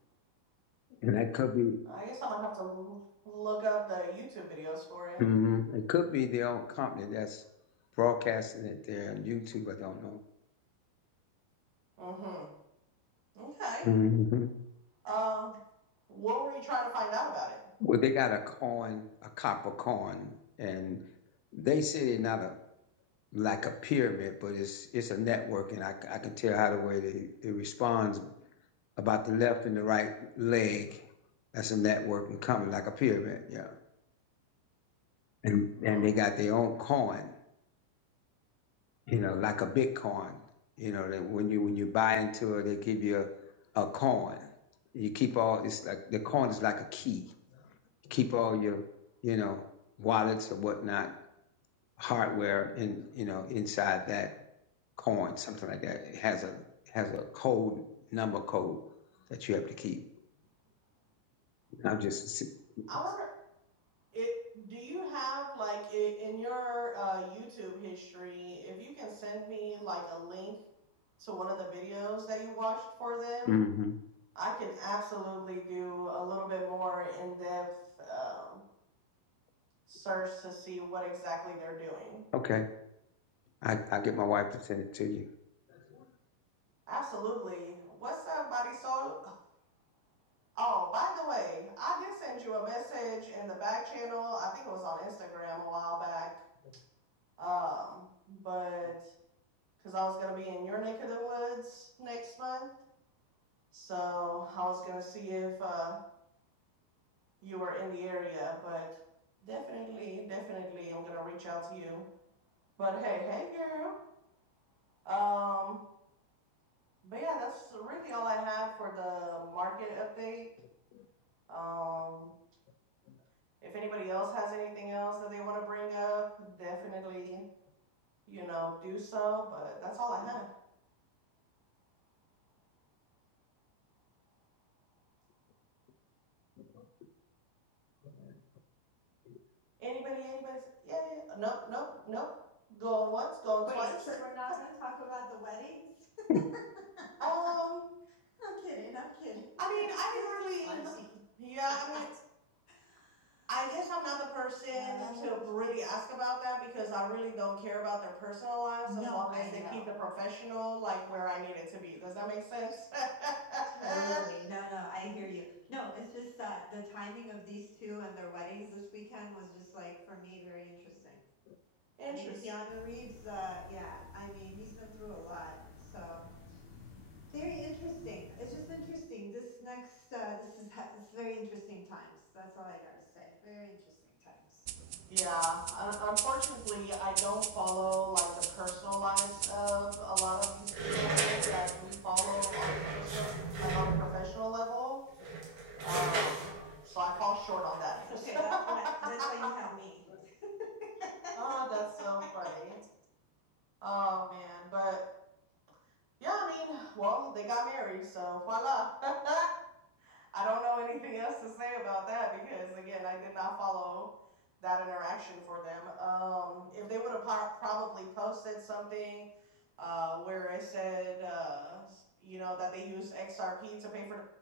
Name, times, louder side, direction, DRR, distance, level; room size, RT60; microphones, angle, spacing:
voice 1, 1.0-1.8 5.2-7.4 8.0-10.2 13.9-14.5 17.8-21.0 21.5-22.6 23.3-28.3 29.0-31.0 31.5-33.8 35.4-37.3 39.1-40.4 40.8-43.3 43.8-44.5 45.0-47.3 48.0-48.8 49.2-49.6 50.0-51.2 52.0-54.3 55.0-57.8 58.1-58.8 59.3-60.0 61.8-62.5 73.5-74.0 82.3-82.7 83.6-85.3 85.7-86.0 121.0-121.1 136.8-136.9 138.2-138.3 139.3-139.4 146.3-146.4 200.1-200.3, left 8 dB, 85° left, 9 dB, 3.4 m, -31 dB
voice 2, 1.9-3.0 3.3-5.2 12.0-12.5 13.4-13.9 15.0-15.6 16.1-17.6 35.9-36.1 62.9-63.3 64.1-70.6 71.2-73.6 74.4-77.7 78.0-78.6 79.9-82.3 86.9-89.3 90.6-96.3 97.4-99.1 99.8-102.7 103.7-106.0 107.4-108.9 109.4-112.0 112.8-113.9 115.1-115.8 117.0-120.5 121.5-122.3 123.6-127.4 128.3-130.5 139.8-142.3 142.7-144.0 147.2-147.9 149.6-150.9 151.4-152.0 153.5-164.2 172.0-172.5 185.1-195.0 195.8-196.5 196.8-198.6 199.2-199.5 201.4-202.8 203.8-205.0 206.2-209.5 210.0-214.1 214.6-219.3 219.8-224.2, right 1 dB, 50° right, -4 dB, 4.0 m, -37 dB
voice 3, 143.7-146.3 147.0-147.3 148.4-149.4 149.7-149.8 150.1-150.2 150.6-151.0 152.7-153.5 154.7-155.8 158.8-159.8 160.9-161.0 162.7-162.8 163.7-171.2 172.1-176.6 177.3-184.6 198.1-200.7 201.0-201.4 202.2-202.3, left 1 dB, 40° left, -4 dB, 3.0 m, -44 dB
sound 1, 172.7-178.9, left 3 dB, 65° left, 1.8 m, -52 dB
sound 2, 184.7-193.6, right 14 dB, 85° right, 2.8 m, -37 dB
sound 3, 190.7-194.4 195.1-198.0, right 3 dB, 65° right, 4.7 m, -36 dB
11.0 x 8.3 x 3.5 m, 0.79 s
omnidirectional pair, 5.8 m